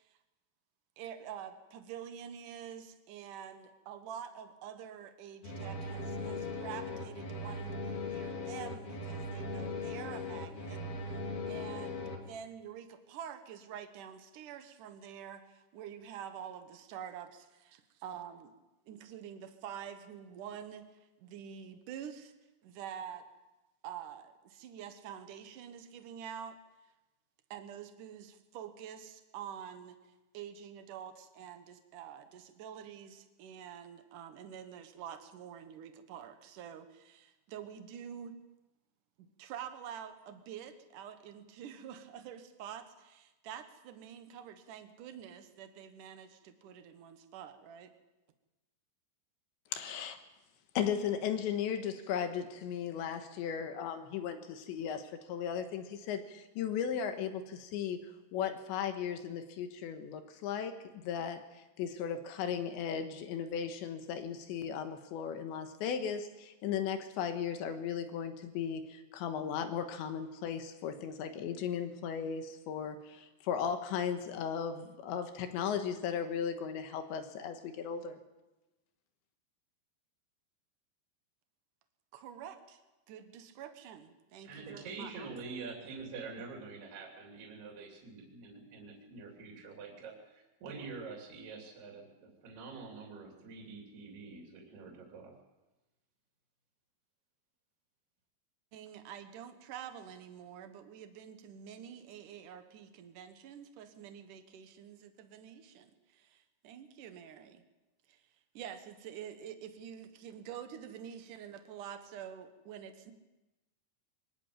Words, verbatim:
uh, pavilion is, and a lot of other age tech has, has gravitated to wanting to be near them because they know they're a magnet. And then Eureka Park is right downstairs from there, where you have all of the startups, um, including the five who won the booth that uh, C E S Foundation is giving out. And those booths focus on aging adults and dis uh, disabilities, and um, and then there's lots more in Eureka Park. So though we do travel out a bit out into other spots, that's the main coverage. Thank goodness that they've managed to put it in one spot, right? And as an engineer described it to me last year, um, he went to C E S for totally other things. He said, you really are able to see what five years in the future looks like, that these sort of cutting edge innovations that you see on the floor in Las Vegas in the next five years are really going to become a lot more commonplace for things like aging in place, for for all kinds of, of technologies that are really going to help us as we get older. Correct. Good description. Thank you. And occasionally, uh, things that are never going to happen, even though they seem to be in the, in the near future. Like uh, one year, uh, C E S had a, a phenomenal number of three D T Vs, which never took off. I don't travel anymore, but we have been to many A A R P conventions, plus many vacations at the Venetian. Thank you, Mary. Yes, it's it, if you can go to the Venetian and the Palazzo when it's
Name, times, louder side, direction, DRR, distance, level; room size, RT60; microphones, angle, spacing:
voice 1, 1.0-10.8 11.1-11.2 11.5-18.5 18.9-20.9 21.2-22.3 22.6-23.3 23.8-26.6 27.5-30.0 30.3-38.3 39.2-47.9 82.1-82.8 83.1-85.3 98.7-107.6 108.1-108.2 108.5-113.1, right 9 dB, 75° right, 8 dB, 1.9 m, -47 dB
sound 1, 5.4-12.2, left 2 dB, 55° left, 4.0 m, -39 dB
voice 2, 49.7-50.2 50.7-58.0 58.3-78.2, left 8 dB, 75° left, 7 dB, 3.4 m, -36 dB
voice 3, 84.4-95.3, right 4 dB, 55° right, -1 dB, 5.0 m, -46 dB
23.5 x 13.5 x 8.9 m, 1.1 s
omnidirectional pair, 5.7 m